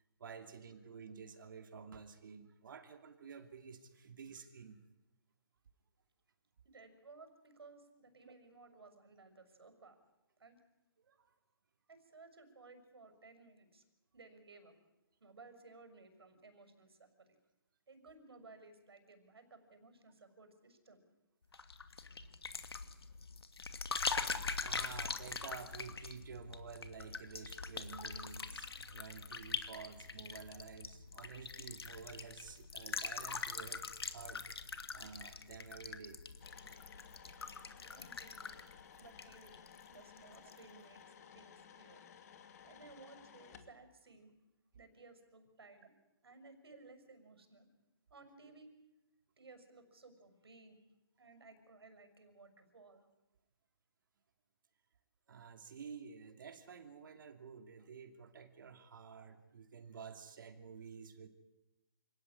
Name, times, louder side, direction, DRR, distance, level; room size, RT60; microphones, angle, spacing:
voice 1, 0.2-4.8 8.2-8.3 8.7-8.8 11.0-11.3 24.3-36.2 55.3-61.3, right 6 dB, 55° right, 7 dB, 2.7 m, -51 dB
voice 2, 6.6-10.0 10.4-10.6 11.9-13.8 14.1-14.8 15.2-17.3 17.9-21.0 37.7-39.6 39.9-41.0 41.3-42.0 42.6-44.3 44.7-45.9 46.2-47.7 48.1-48.7 49.4-50.8 51.2-53.1, right 3 dB, 85° right, 9 dB, 6.3 m, -59 dB
sound 1, 21.5-39.9 40.2-40.6, left 4 dB, 85° left, 2.5 m, -43 dB
sound 2, 36.4-43.7, left 8 dB, 40° left, 2.7 m, -58 dB
28.5 x 17.5 x 10.0 m, 0.99 s
hypercardioid pair, 160°, 13 cm